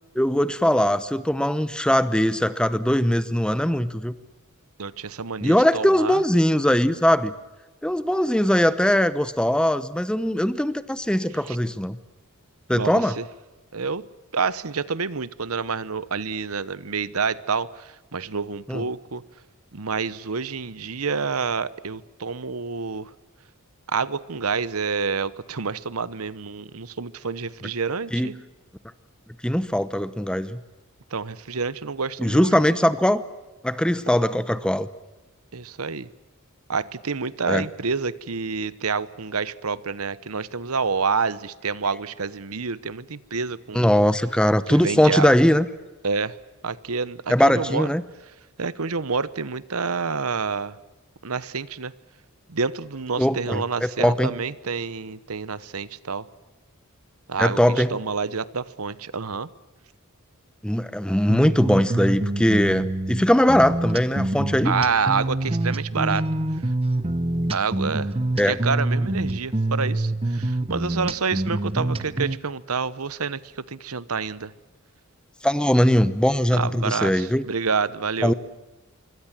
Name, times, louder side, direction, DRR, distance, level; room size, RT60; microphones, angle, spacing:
voice 1, 0.1-4.1 5.4-7.3 7.8-12.0 12.7-13.2 18.7-18.8 28.1-28.4 29.4-30.6 32.2-33.2 33.6-34.9 37.5-37.7 43.7-45.7 47.3-48.0 53.2-54.3 57.4-57.9 60.6-64.8 68.4-68.6 75.4-77.4 78.2-78.3, equal, 5° left, 14 dB, 0.8 m, -20 dB
voice 2, 4.8-6.2 11.5-11.6 12.7-13.2 13.7-14.1 14.3-19.2 19.7-23.1 23.9-28.3 31.1-32.8 35.5-36.1 36.7-43.9 44.7-45.4 46.0-46.4 46.6-47.9 48.6-50.8 51.2-51.9 52.5-56.3 57.3-57.6 57.9-59.5 64.6-66.2 67.5-68.1 68.4-73.4 73.7-74.5 76.5-78.3, right 5 dB, 85° right, 17 dB, 1.0 m, -28 dB
sound 1, 61.3-72.4, right 1 dB, 25° right, 0.9 m, -26 dB
26.0 x 24.0 x 7.5 m, 1.1 s
head